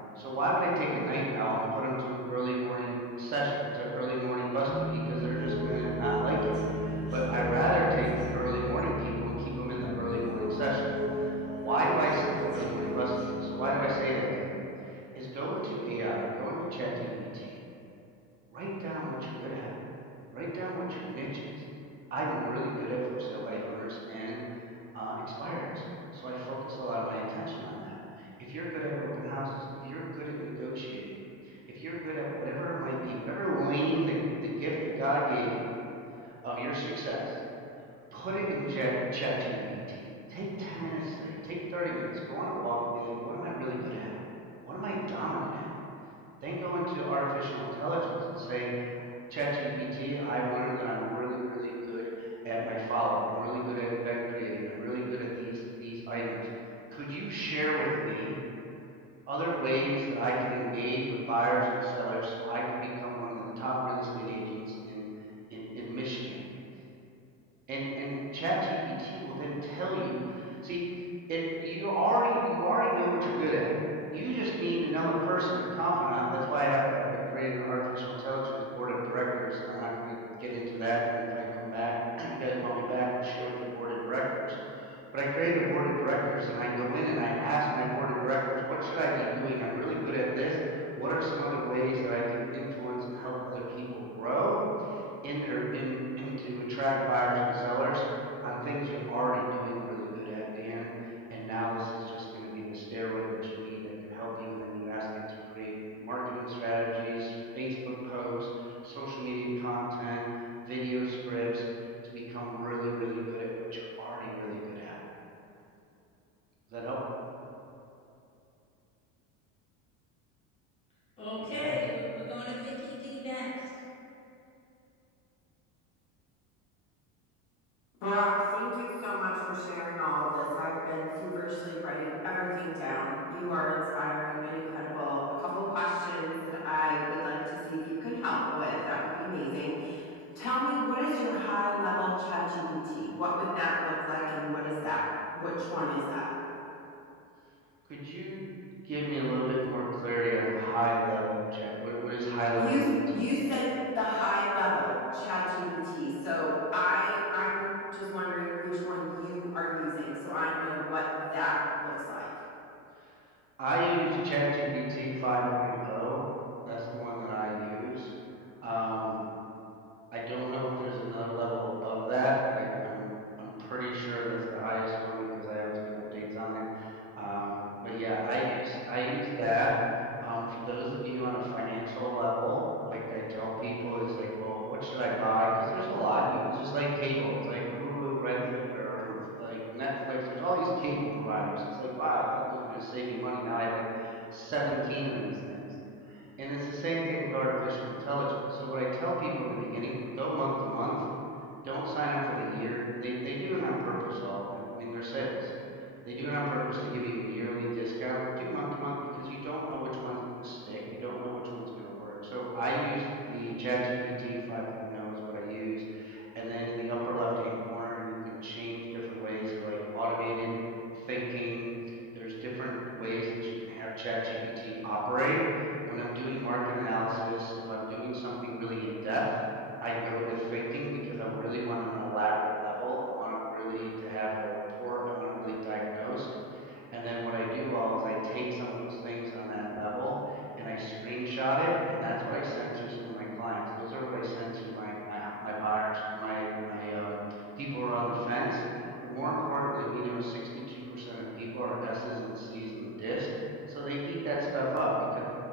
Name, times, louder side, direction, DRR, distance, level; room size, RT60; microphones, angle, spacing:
voice 1, 0.2-10.8 11.2-14.6 14.8-17.6 18.5-19.8 20.3-21.6 22.1-24.6 24.9-25.9 26.1-31.1 31.5-34.2 34.4-35.6 36.2-37.4 38.1-40.0 40.3-44.1 44.6-45.7 46.4-49.0 49.3-56.4 56.9-58.4 59.3-65.0 65.5-66.4 67.7-70.8 71.3-73.8 74.1-98.0 98.4-105.1 105.5-105.7 106.0-111.7 112.1-115.0 116.7-117.0 121.3-121.7 147.9-148.5 148.8-153.0 163.0-163.1 163.6-166.3 166.6-168.1 168.6-169.3 170.1-173.1 173.4-195.8 196.1-201.1 201.6-205.5 206.1-220.6 220.9-223.3 223.7-229.4 229.8-248.6 249.0-253.3 253.7-255.2, right 1 dB, 30° right, -4 dB, 0.4 m, -32 dB
w krainie życia będę widział Boga, 4.6-14.0, equal, ahead, 1.0 m, -34 dB
voice 2, 121.2-123.7, left 1 dB, 20° left, -8 dB, 0.6 m, -36 dB
voice 3, 128.0-140.1 140.3-145.0 145.3-146.3 152.5-152.8 153.1-153.7 153.9-162.3, left 1 dB, 70° left, -13 dB, 0.8 m, -31 dB
3.2 x 2.1 x 2.3 m, 2.7 s
cardioid pair, 145°, 32 cm